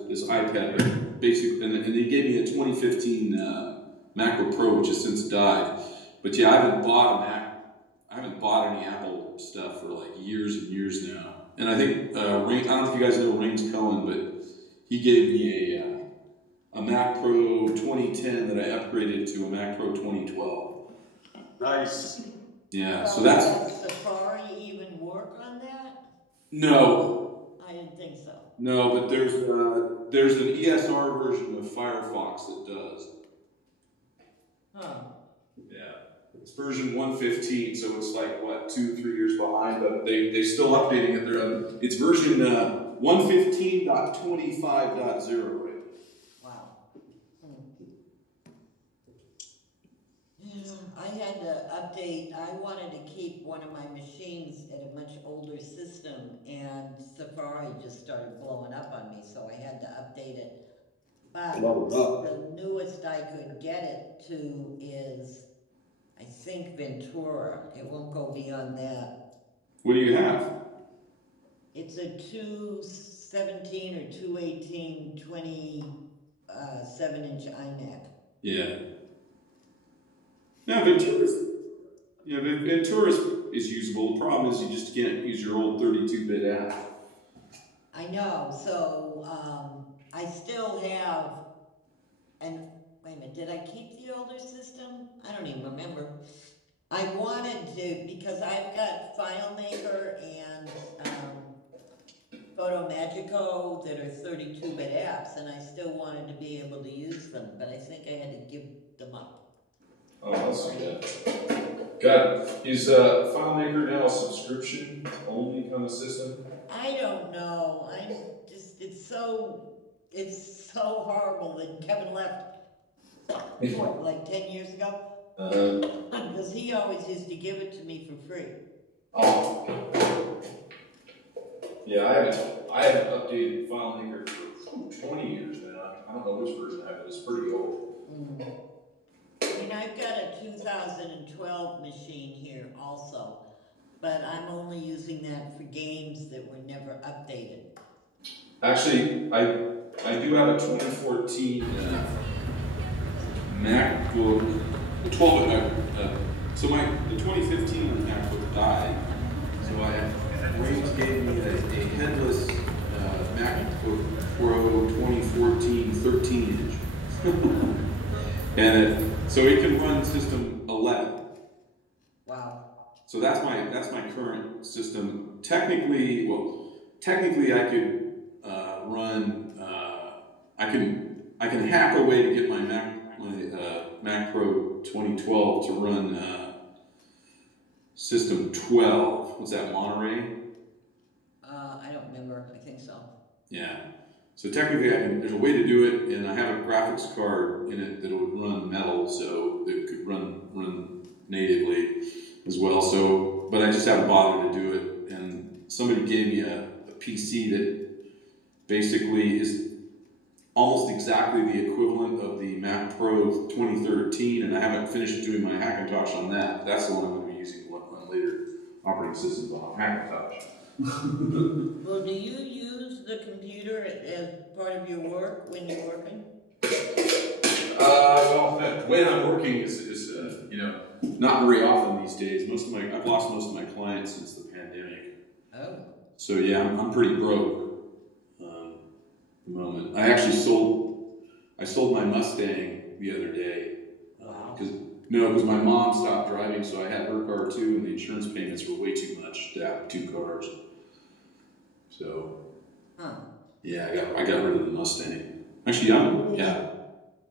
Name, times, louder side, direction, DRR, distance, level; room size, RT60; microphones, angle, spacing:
voice 1, 0.1-0.9 1.2-3.7 4.2-7.4 8.1-14.2 14.9-16.0 16.7-20.7 22.7-23.5 26.5-27.1 28.6-29.8 30.1-33.0 35.7-36.0 36.6-42.7 43.0-45.8 69.8-70.4 78.4-78.8 80.7-81.3 82.3-83.2 83.5-86.8 99.7-99.8 100.7-100.9 110.2-116.6 123.6-123.7 125.4-125.8 129.1-130.2 130.4-130.5 131.4-137.8 138.4-138.5 139.4-139.6 148.2-149.5 149.9-152.1 153.2-154.4 155.0-155.6 155.9-156.1 156.5-158.9 159.7-160.0 160.5-162.6 162.9-163.5 163.8-164.0 164.4-166.6 167.1-168.9 169.3-171.1 173.1-175.1 175.4-176.4 177.0-178.0 178.4-180.1 180.6-180.9 181.4-182.9 183.2-184.6 184.9-186.5 188.0-190.3 193.5-193.8 194.4-200.9 201.3-203.2 203.5-205.4 205.7-206.7 207.0-207.6 208.7-209.5 210.6-218.4 218.8-220.5 220.8-221.7 225.7-225.8 226.6-234.3 234.5-235.0 236.2-237.5 238.4-238.7 239.5-240.7 241.6-243.7 244.2-244.7 245.1-250.5 252.0-252.3 253.6-255.2 255.7-256.5, right 1 dB, 50° right, 0 dB, 2.4 m, -25 dB
voice 2, 21.3-22.4 61.5-62.1 183.0-183.2 256.1-256.5, left 2 dB, 45° left, 3 dB, 1.4 m, -28 dB
voice 3, 23.0-26.1 27.6-28.4 34.7-35.0 46.4-46.7 47.4-47.6 50.4-60.5 61.3-61.6 62.2-65.4 66.2-69.1 71.7-75.9 76.5-78.0 87.9-89.8 90.1-91.3 92.4-92.6 93.0-96.5 96.9-101.5 102.6-108.7 109.0-109.2 110.6-110.8 116.7-119.6 120.1-122.3 123.3-123.4 123.7-124.9 126.1-128.5 138.1-138.5 139.5-143.3 144.0-147.6 167.5-167.7 172.3-172.6 191.4-193.0 221.8-226.3 235.5-235.8 244.2-244.6 253.0-253.2, left 1 dB, 65° left, 1 dB, 2.1 m, -35 dB
sound 1, 151.6-170.4, right 1 dB, 85° right, 1.3 m, -30 dB
13.0 x 7.1 x 5.3 m, 1.0 s
head